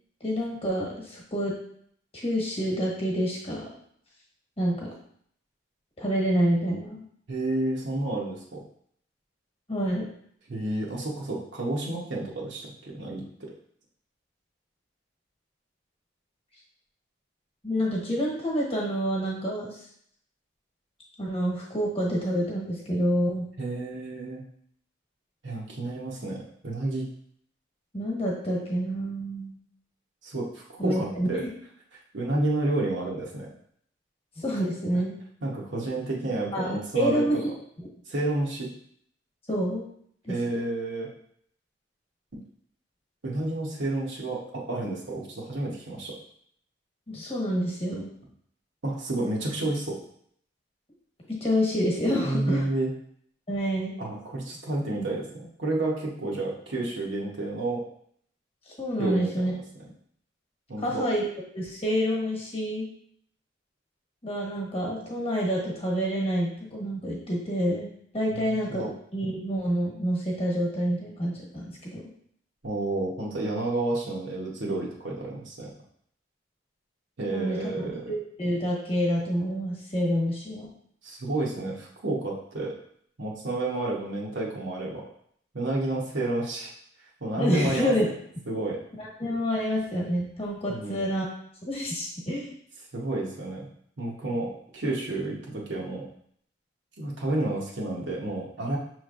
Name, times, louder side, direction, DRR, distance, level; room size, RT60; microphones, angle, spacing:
voice 1, 0.2-1.6 2.1-3.6 4.6-4.9 6.0-7.0 9.7-10.1 17.6-19.9 21.2-23.5 27.9-29.6 30.8-31.5 34.4-35.2 36.5-37.4 37.8-37.9 39.5-39.8 40.2-40.6 47.1-48.1 51.3-52.7 53.5-54.0 54.9-55.1 58.7-59.5 60.8-61.2 61.5-62.9 64.2-68.8 69.1-72.0 77.3-80.7 87.4-88.1 89.0-91.3 91.7-92.5, equal, 30° left, -3 dB, 1.1 m, -28 dB
voice 2, 7.3-8.6 10.5-13.5 23.6-24.4 25.4-27.0 30.2-31.4 31.9-33.5 35.4-37.2 38.1-38.7 40.3-41.1 43.2-46.2 48.8-50.0 52.2-52.9 54.0-57.8 59.0-59.3 60.7-61.1 68.3-68.9 72.6-75.7 77.2-78.1 81.0-82.7 83.2-85.0 85.5-86.7 87.2-87.9 88.5-88.8 90.7-91.1 92.9-93.7 94.0-96.1 97.0-98.8, right 2 dB, 70° right, -3 dB, 0.9 m, -30 dB
6.2 x 3.1 x 2.5 m, 0.65 s
head